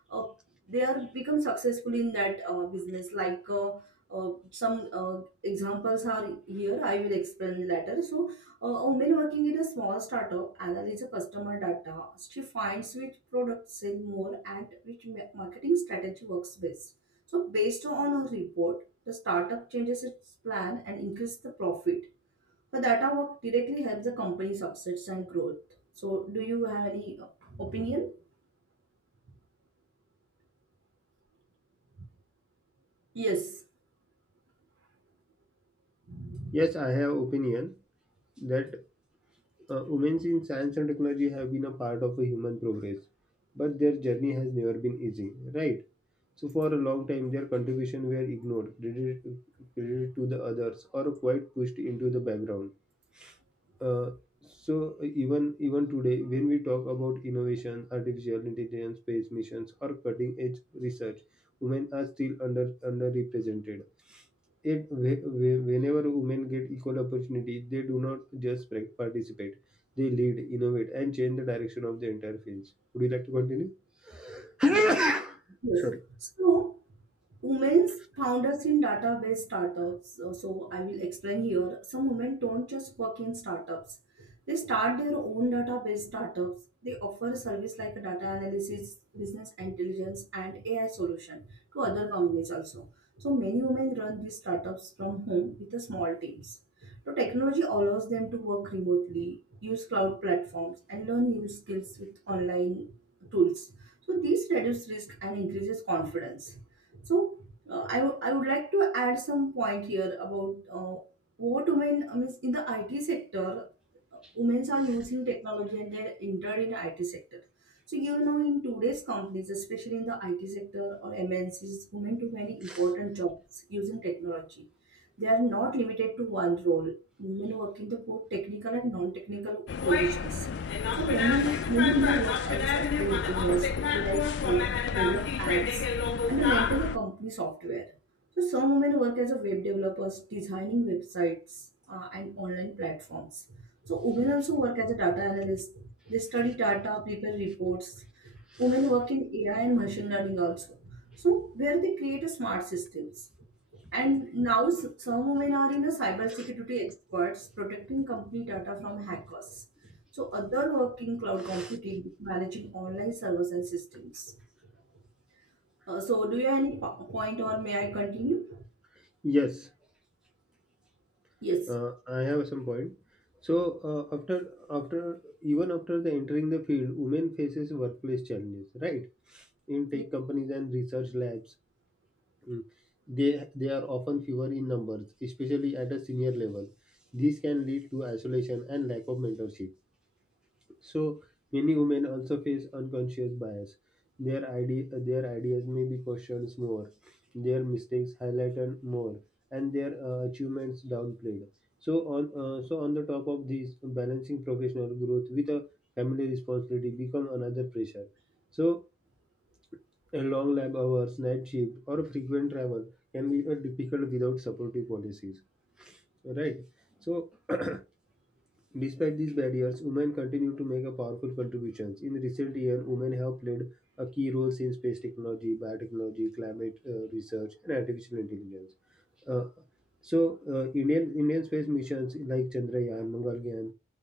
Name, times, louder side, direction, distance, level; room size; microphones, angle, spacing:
voice 1, 0.7-3.8 4.1-16.7 17.3-18.8 19.1-20.1 20.4-22.1 22.7-25.6 26.0-27.3 27.5-28.1 33.1-33.6 36.1-36.6 74.7-74.8 75.6-75.9 76.4-76.7 77.4-83.9 84.5-91.4 91.7-92.8 93.2-96.5 96.8-102.9 103.3-103.7 104.1-106.5 107.1-107.4 107.7-111.1 111.4-113.7 114.1-117.4 117.9-123.4 123.7-124.5 125.2-130.5 131.0-137.9 138.4-141.4 141.9-143.3 143.9-145.7 146.1-147.9 148.2-148.3 148.6-151.0 151.2-153.1 153.9-159.5 160.2-164.3 165.9-168.6 171.4-171.7 179.9-180.0, right 2 dB, 90° right, 0.8 m, -30 dB
voice 2, 36.5-37.7 38.4-38.8 39.7-43.0 43.6-45.8 46.4-49.4 49.8-52.7 53.2-53.3 53.8-54.1 54.6-61.2 61.6-63.8 64.1-64.2 64.6-69.5 70.0-72.6 72.9-73.7 74.0-75.4 75.8-76.0 114.2-114.3 122.6-122.9 131.4-131.5 148.5-148.6 156.3-156.5 161.4-161.7 169.2-169.7 171.7-173.0 173.4-181.4 182.4-182.6 183.1-186.7 187.1-189.7 190.8-191.2 191.5-193.7 194.2-196.9 197.3-199.2 199.5-201.5 201.8-205.6 206.0-208.1 208.5-208.8 210.1-212.9 213.1-215.4 215.8-216.0 216.2-216.6 217.1-217.8 218.7-223.7 224.0-228.7 229.3-229.5 230.0-233.7, left 1 dB, 5° right, 0.4 m, -31 dB
sound 1, 129.7-137.0, left 7 dB, 65° left, 0.3 m, -29 dB
3.5 x 2.1 x 3.9 m
head